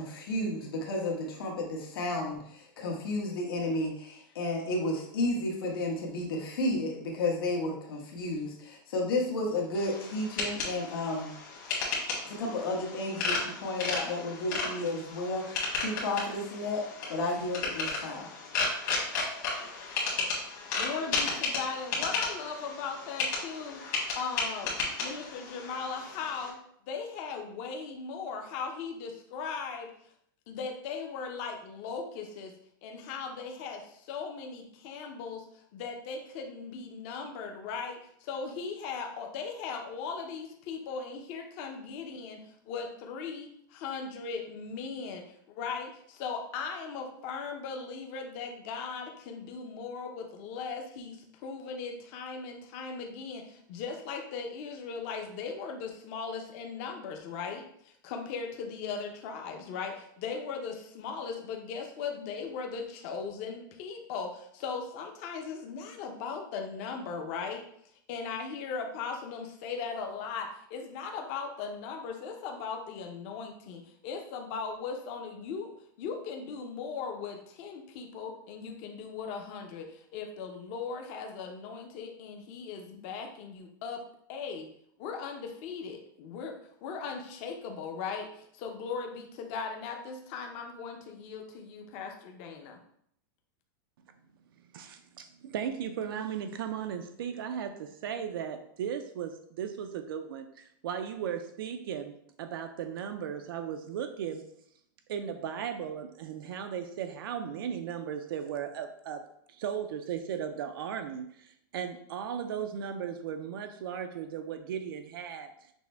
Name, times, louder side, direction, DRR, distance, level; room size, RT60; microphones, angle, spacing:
voice 1, 0.0-11.3 12.3-16.8 17.1-18.3, left 2 dB, 80° left, -1 dB, 1.2 m, -32 dB
sound 1, 9.7-26.5, left 4 dB, 50° left, 1.5 m, -34 dB
voice 2, 20.8-23.9 24.2-24.7 25.0-26.6 26.9-29.9 30.5-32.5 32.8-42.4 42.7-67.6 68.1-75.7 76.0-84.0 84.3-84.7 85.0-86.5 86.8-92.8, left 5 dB, 35° left, 3 dB, 0.6 m, -38 dB
voice 3, 94.7-104.5 105.1-115.7, right 8 dB, 75° right, 7 dB, 0.4 m, -36 dB
6.0 x 2.1 x 3.3 m, 0.69 s
supercardioid pair, 175°, 12 cm